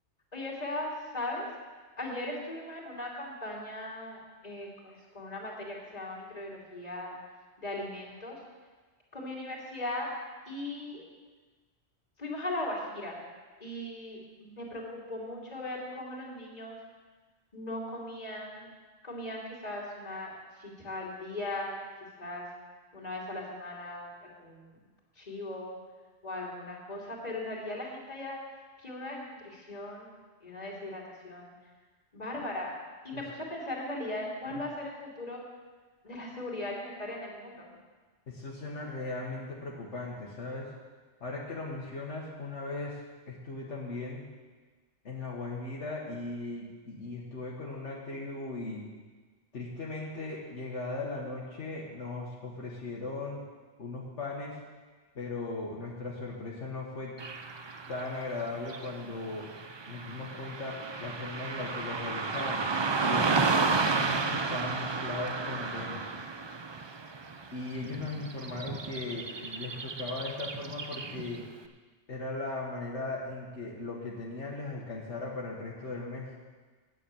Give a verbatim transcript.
Oye, Sebas, ¿sabes? Ayer estuvimos en una campaña eh, pues, con una materia que se llama microbiología de alimentos con mi universidad y fuimos a La Guajira y me preocupó mucho ver cómo los niños no comían, comían quizás una chicha al día, quizás una vez a la semana algún chivo o alguna cosa, pero en realidad la gente allá tiene una desnutrición y una deshidratación bárbara. Y me Es, puse a pensar en realidad en cuál va a ser el futuro de la seguridad alimentaria en el mundo. eso suena realmente preocupante, ¿sabes? Ahora que lo mencionas, una vez estuve también en La Guajira y, y estuve con una tribu y tristemente llegada la noche nos ofrecieron unos panes, pero nuestra sorpresa no fue tan agradable cuando nos dimos cuenta la forma en la que los realizaban. Estaban mezclados con arroz. Y ellos nos informaron que les tocaba de esta forma porque era la manera en que lo que tenían les alcanzara para el resto del mes.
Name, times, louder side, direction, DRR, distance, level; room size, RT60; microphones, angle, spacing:
voice 1, 0.3-1.5 2.0-7.1 7.6-8.4 9.1-10.1 10.5-11.0 12.2-13.2 13.6-16.8 17.5-18.7 19.0-20.3 20.6-21.8 22.2-22.4 22.9-24.8 25.2-25.8 26.2-28.4 28.8-30.1 30.4-31.5 32.1-32.7 33.0-35.4 36.0-37.7, left 1 dB, 35° left, -3 dB, 3.0 m, -38 dB
voice 2, 38.3-40.7 41.2-44.3 45.1-48.8 49.5-53.4 53.8-54.6 55.2-57.1 57.9-59.5 59.9-63.5 64.0-66.1 67.5-71.5 72.1-76.3, left 3 dB, 75° left, -3 dB, 1.7 m, -38 dB
Car passing by / Traffic noise roadway noise, 57.2-71.5, right 4 dB, 35° right, 0.4 m, -33 dB
9.4 x 7.5 x 8.7 m, 1.4 s
omnidirectional pair, 1.2 m